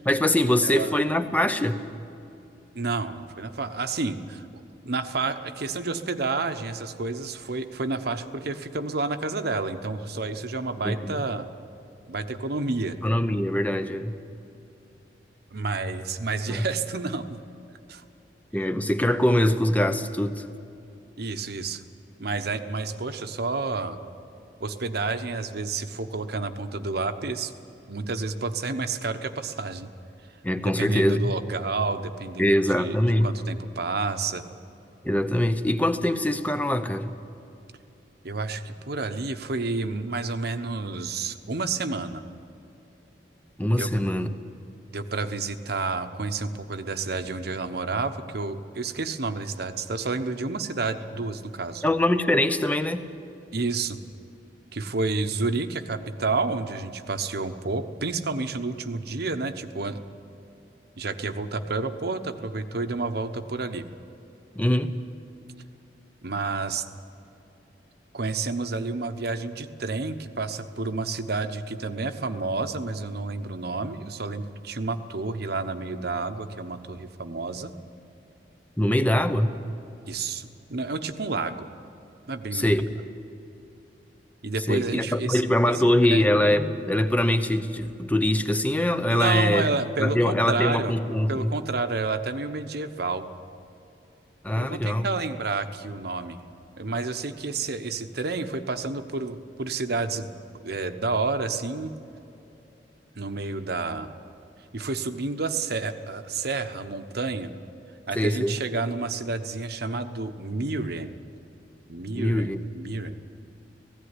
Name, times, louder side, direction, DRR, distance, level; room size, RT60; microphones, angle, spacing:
voice 1, 0.0-1.8 10.8-11.2 13.0-14.2 16.5-16.7 18.5-20.5 30.4-31.3 32.4-33.3 35.0-37.1 43.6-44.3 51.8-53.1 64.6-64.9 78.8-79.5 82.5-82.9 84.7-89.7 90.0-91.6 94.4-95.1 108.1-108.6 112.1-112.6, left 1 dB, 10° left, 9 dB, 0.8 m, -23 dB
voice 2, 0.6-0.9 2.7-4.4 4.8-11.5 12.1-13.0 15.5-17.4 17.9-18.0 21.2-21.8 22.2-24.0 24.6-27.5 27.9-29.9 30.6-34.4 38.2-42.2 43.7-43.9 44.9-51.8 53.5-54.0 54.7-60.0 61.0-63.8 66.2-66.8 68.1-77.7 80.1-81.7 82.3-82.8 84.4-86.2 89.1-91.0 91.3-93.3 94.6-96.4 96.8-100.3 100.6-101.9 103.1-104.1 104.7-107.5 108.1-111.1 111.9-112.5 112.8-113.1, right 3 dB, 60° right, 9 dB, 1.0 m, -30 dB
17.0 x 16.0 x 9.8 m, 2.8 s
head